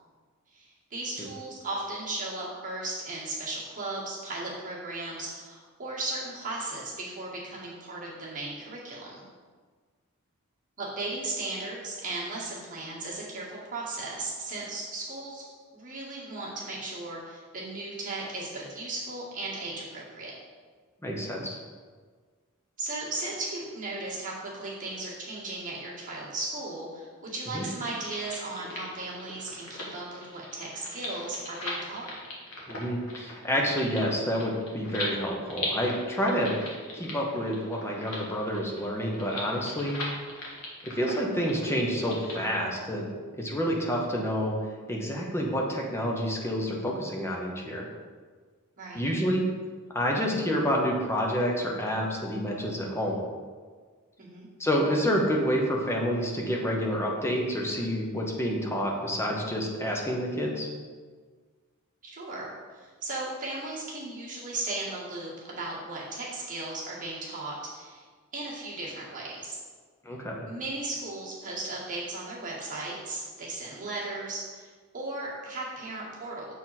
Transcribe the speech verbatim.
These tools often show up first in special clubs, pilot programs, or certain classes before becoming part of the main curriculum. Updating standards and lesson plans is a careful process since schools really want to make sure the new tech is both useful and age appropriate. Makes sense. So, since you've noticed how quickly things are changing at your child's school, would you like Mhm. some ideas on how families can keep up with what tech skills are being taught? Mhm. Actually, yes, that would be very helpful. I try to keep up with what my younger brother is learning, but honestly, it feels like things change so fast that it's really tough to know exactly what technology skills they're focusing on each year. Right. Usually, I just hear about new projects or apps that he mentions at home. hmm So, is there a good way for families to get regular updates or see what's being taught besides just asking the kids? Sure. So, families can usually stay in the loop about what tech skills are being taught in a few different ways. Okay. Many schools post updates on their websites, they send letters, or have parent portals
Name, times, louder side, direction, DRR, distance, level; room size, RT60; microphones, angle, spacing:
voice 1, 0.5-9.2 10.8-15.4 15.7-20.3 22.8-30.0 30.3-32.1 48.8-49.1 54.2-54.5 62.0-68.0 68.3-69.6 70.5-76.5, right 2 dB, 40° right, -6 dB, 1.9 m, -36 dB
voice 2, 21.0-21.6 27.5-27.6 32.7-36.5 36.9-40.0 40.8-43.1 43.4-44.6 44.9-47.9 48.9-49.5 49.9-53.2 54.6-60.7 70.0-70.4, equal, 10° left, -1 dB, 0.8 m, -28 dB
sound 1, 27.7-42.4, left 2 dB, 75° left, 1.6 m, -40 dB
7.3 x 4.3 x 4.1 m, 1.5 s
head